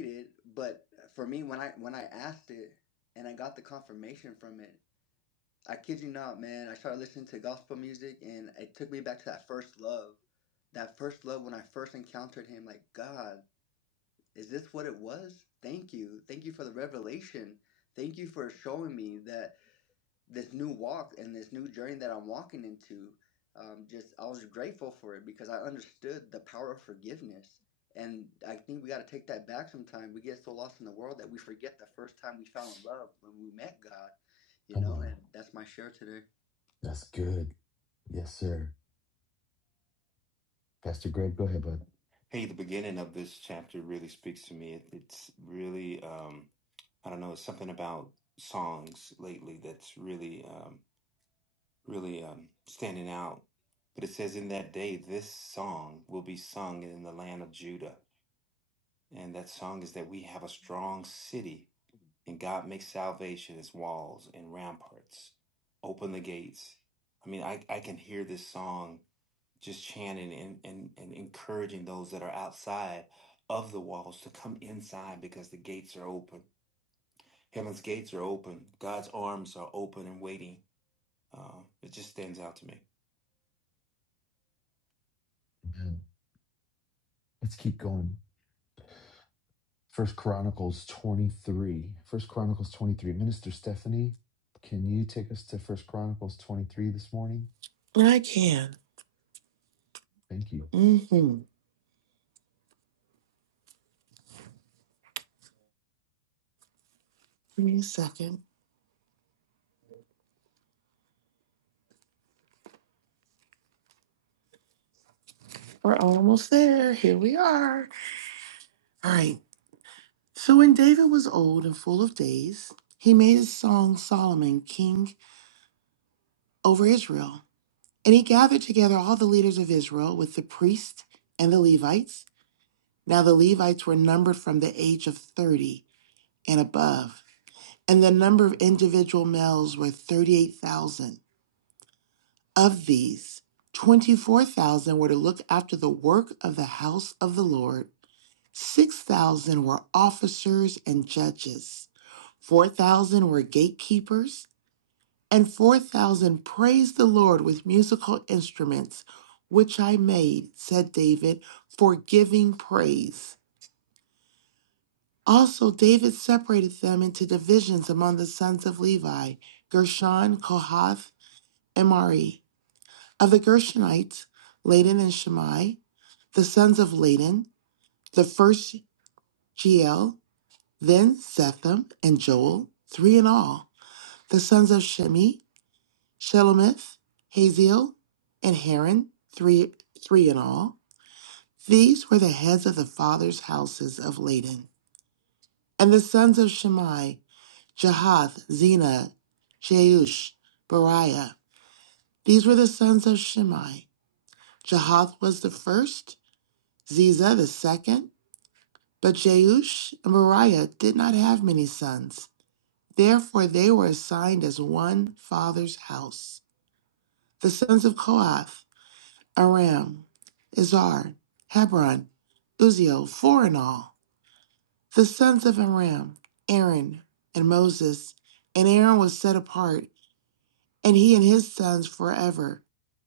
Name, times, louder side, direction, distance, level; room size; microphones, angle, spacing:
voice 1, 0.0-2.7 3.2-4.8 5.6-10.1 10.7-13.4 14.4-17.6 18.0-19.8 20.3-23.1 23.5-27.6 27.9-36.2, left 11 dB, 35° left, 0.9 m, -42 dB
voice 2, 34.7-35.1 36.8-37.5 38.1-38.7 40.8-41.8 85.6-86.0 87.4-88.2 88.8-89.2 89.9-94.1 94.6-97.5 100.3-100.6, left 4 dB, 15° left, 0.4 m, -33 dB
voice 3, 42.3-46.4 47.0-48.0 48.4-50.8 51.8-53.4 54.0-58.0 59.1-61.6 62.3-65.3 65.8-66.8 67.2-69.0 69.6-76.4 77.3-80.6 81.3-82.8, right 2 dB, 5° right, 0.9 m, -41 dB
voice 4, 97.9-98.7 100.7-101.4 107.6-108.4 115.5-118.6 119.0-119.4 119.9-120.0 120.4-122.7 123.0-125.1 126.6-127.4 128.0-130.9 131.4-132.2 133.1-135.8 136.5-137.1 137.6-141.2 142.6-143.4 143.7-147.9 148.6-151.8 152.1-154.4 155.3-159.2 159.5-163.3 165.3-169.4 169.7-171.1 171.8-172.4 173.2-174.2 174.6-175.8 176.3-177.4 178.1-178.8 179.6-180.1 180.8-183.6 183.9-185.4 186.2-186.9 187.3-187.9 188.4-189.0 189.4-189.7 190.1-190.7 191.2-191.4 191.7-194.6 195.8-197.2 197.8-199.1 199.6-200.3 200.7-201.3 202.3-203.8 204.7-206.0 206.9-208.1 209.0-212.3 213.0-216.4 217.4-218.6 219.4-220.0 220.6-221.1 221.5-222.1 222.6-223.9 224.9-226.1 226.5-227.0 227.3-228.0 228.5-229.9 230.8-232.6, right 12 dB, 70° right, 0.4 m, -21 dB
9.4 x 4.5 x 2.5 m
supercardioid pair, 155°, 2 cm